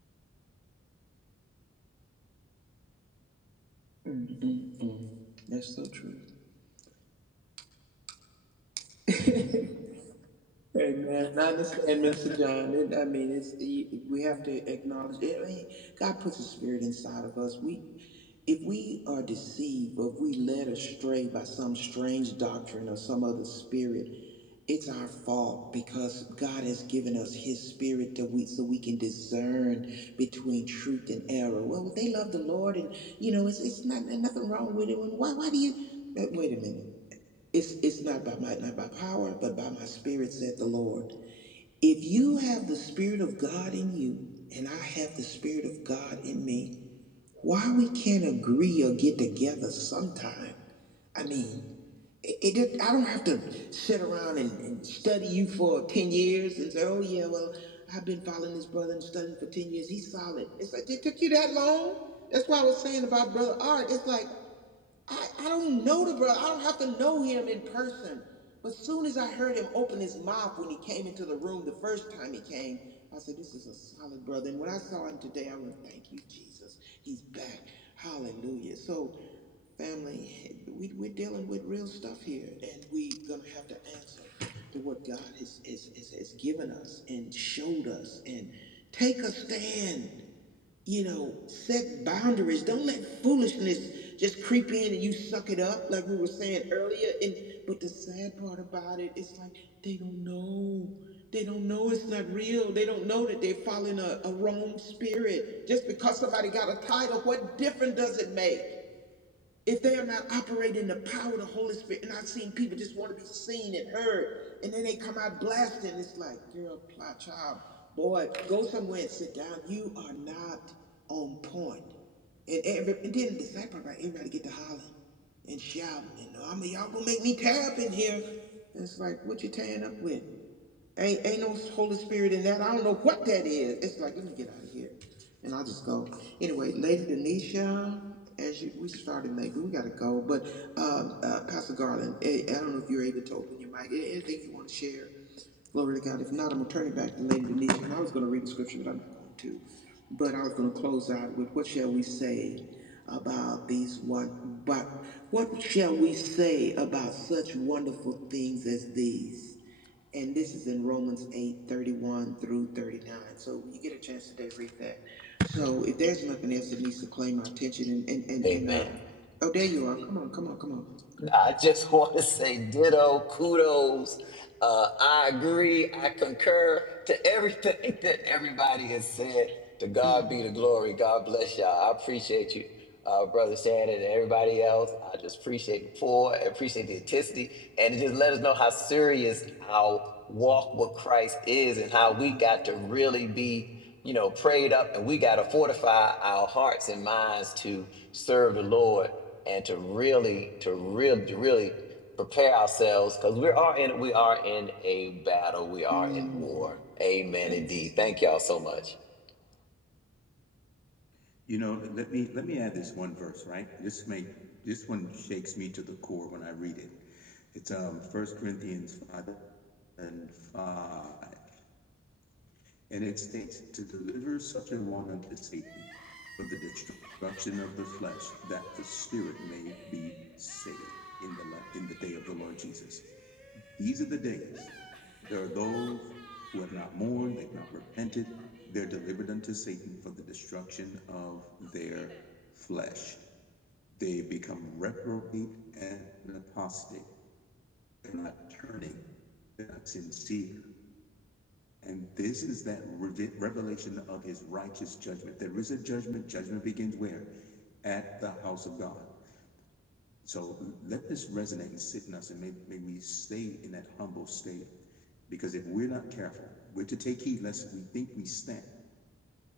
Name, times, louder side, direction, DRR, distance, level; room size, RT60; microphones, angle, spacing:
voice 1, 4.0-5.1 5.5-6.2 9.1-9.6 10.7-17.8 18.1-18.2 18.5-24.0 24.7-35.7 36.1-36.8 37.5-41.0 41.3-44.2 44.5-46.7 47.3-50.5 51.1-51.6 52.2-62.0 62.3-64.3 65.1-68.2 68.6-72.8 73.1-77.6 78.0-79.1 79.8-90.1 90.9-97.3 97.7-100.9 101.3-108.6 109.7-114.3 114.6-117.6 117.9-120.6 121.1-121.8 122.5-124.9 125.5-128.3 128.7-130.2 131.0-134.9 135.4-138.0 138.4-145.1 145.7-149.6 150.1-152.6 153.1-159.5 160.1-168.9 169.4-170.8 180.0-180.2 192.3-192.4 205.9-206.7 207.4-207.8, right 2 dB, 45° right, 4 dB, 1.8 m, -31 dB
voice 2, 168.4-168.9 169.6-169.7 171.2-179.5 179.8-182.6 183.0-190.0 190.3-193.6 194.0-197.9 198.1-199.1 199.5-201.7 202.2-208.9, left 2 dB, 25° left, 10 dB, 1.2 m, -26 dB
voice 3, 211.5-214.3 214.6-217.4 217.6-219.4 220.0-221.3 222.9-225.8 226.4-226.8 227.2-230.1 230.4-230.9 231.2-233.0 233.8-234.7 235.2-236.0 236.5-238.3 238.7-242.1 242.6-243.1 243.9-245.5 245.7-247.0 248.0-249.0 249.6-250.5 251.8-257.2 257.8-259.1 260.2-264.6 265.3-268.6, left 2 dB, 45° left, 7 dB, 1.8 m, -38 dB
Crying sobbing, 225.6-239.7 240.0-240.1 241.1-242.2, right 2 dB, ahead, 5.4 m, -51 dB
28.0 x 25.5 x 8.5 m, 1.5 s
head